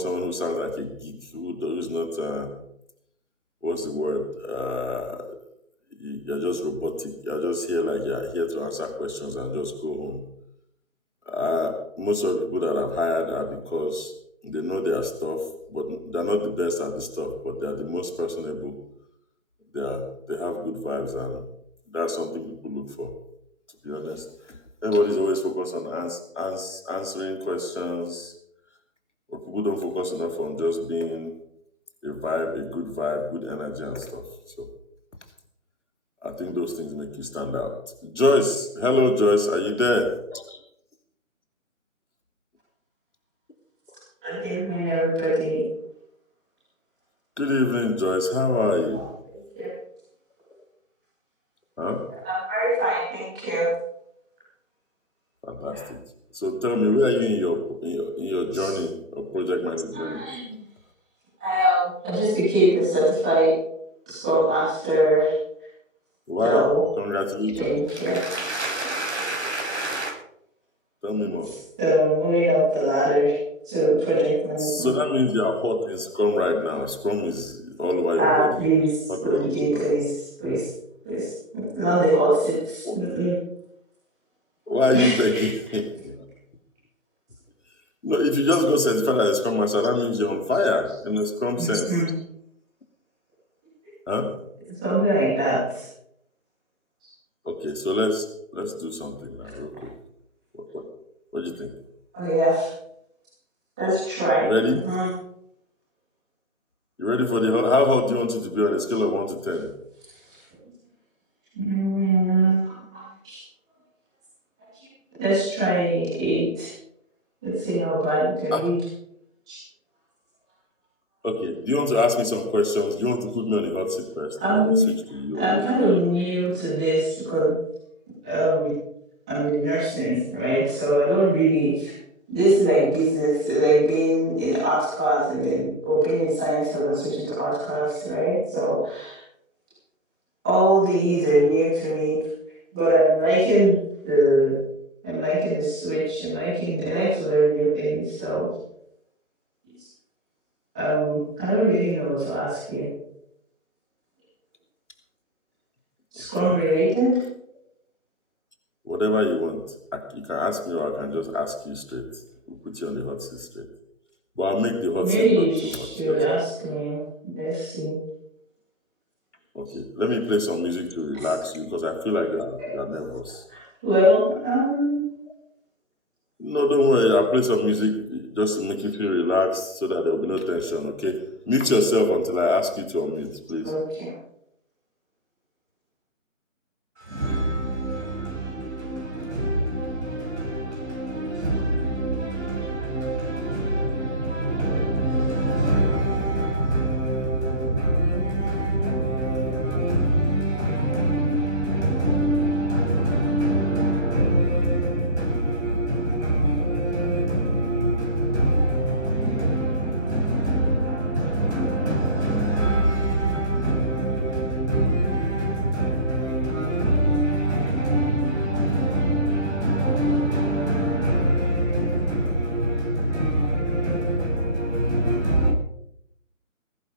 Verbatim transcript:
someone who sounds like a geek, who does not, uh, what's the word? Uh, you're just robotic. You're just here like you're here to answer questions and just go home. Uh, most of the people that I've hired are because they know their stuff, but they're not the best at the stuff, but they're the most personable. They are, they have good vibes, and that's something people look for, to be honest. Everybody's always focused on ans- ans- answering questions, but people don't focus enough on just being a vibe, a good vibe, good energy and stuff. So I think those things make you stand out. Joyce, hello Joyce, are you there? Good evening, everybody. Good evening, Joyce. How are you? Huh? I'm very fine, thank you. Fantastic. So tell me, where are you in your in your, in your journey of project management? Um, I just became a certified Scrum Master. Wow, So, congratulations. thank you. Tell me more. So, moving up the ladder to project So management. that means you are hot in Scrum right now. Scrum is all over your Ah, body. please, Hot O like J, please, please, please. Not the hot seats. Mm-mm. Why are you begging? No, if you just go certified as a Scrum Master, that means you're on fire in the Scrum sense. Mm. Huh? Something like that. Okay, so let's let's do something now, real quick. What, what, what do you think? Oh yeah, let's You try. ready? Mm-hmm. You ready for the hot? How hot do you want it to be on a scale of one to ten? Mm, let's try eight. Let's see how bad it can Ah, be. okay. Do you want to ask me some questions? Do you want to put me on the hot seat first? Then let me Um, switch to you. I'm kind of new to this because um, I'm in nursing, right? So I don't really, this is like business, like being in art class and then, or being in science and then switching to art class, right? So all these are new to me, but I'm liking the, I'm liking the switch, I'm liking, I like to learn new things, so um, I don't really know what to ask you. Scrum related? Whatever you want. I- You can ask me, or I can just ask you straight. We'll put you on the hot seat straight. But I'll make the hot seat Maybe not you too hot. should Let's ask me. Let's see. Okay. Let me play some music to relax you because I feel like you're, you're nervous. Well, um, No, don't worry. I'll play some music just to make you feel relaxed so that there will be no tension. Okay. Mute yourself until I ask you to unmute, please. okay.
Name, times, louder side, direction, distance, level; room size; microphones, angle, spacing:
voice 1, 0.0-2.5 3.6-5.4 6.0-10.2 11.3-14.1 14.4-15.4 15.7-18.8 19.7-21.4 21.9-23.1 23.8-28.3 29.3-31.3 32.0-34.2 34.6-34.7 36.2-37.8 38.0-40.4 47.4-49.0 51.8-52.1 55.4-56.0 56.3-60.3 66.3-67.8 68.1-68.2 71.0-71.5 74.6-78.6 79.1-79.9 82.8-83.0 84.7-86.2 88.0-91.9 94.1-94.4 97.4-98.3 98.5-99.9 100.5-100.9 101.3-101.7 104.4-104.9 107.0-109.7 118.5-118.7 121.2-125.8 158.9-159.6 159.9-162.1 162.5-163.7 164.4-166.3 169.5-173.4 176.4-181.2 181.5-183.7, left 2 dB, 60° left, 3.0 m, -25 dB
voice 2, 44.2-45.6 48.9-49.0 49.5-49.7 52.2-53.6 55.7-55.8 58.5-58.7 59.9-60.5 61.4-63.5 64.1-65.3 66.4-66.8 67.6-68.2 71.2-71.5 71.8-73.3 73.6-74.9 78.2-78.9 79.2-80.0 80.4-80.6 81.0-81.3 81.5-83.3 84.9-85.5 91.6-92.1 94.8-95.8 102.1-102.7 103.8-105.1 111.5-113.4 115.2-116.7 117.4-118.8 119.5-119.6 124.4-124.8 125.3-127.5 128.2-128.7 129.3-131.9 132.3-139.2 140.4-142.1 142.7-143.7 144.0-144.5 145.0-148.5 150.7-152.8 156.1-157.2 165.0-167.0 167.3-167.9 173.5-175.0 183.6-184.1, right 1 dB, 5° right, 2.9 m, -22 dB
voice 3, 67.9-70.1 187.0-225.5, right 1 dB, 55° right, 7.6 m, -24 dB
20.0 x 11.0 x 5.3 m
figure-of-eight pair, 180°, 41 cm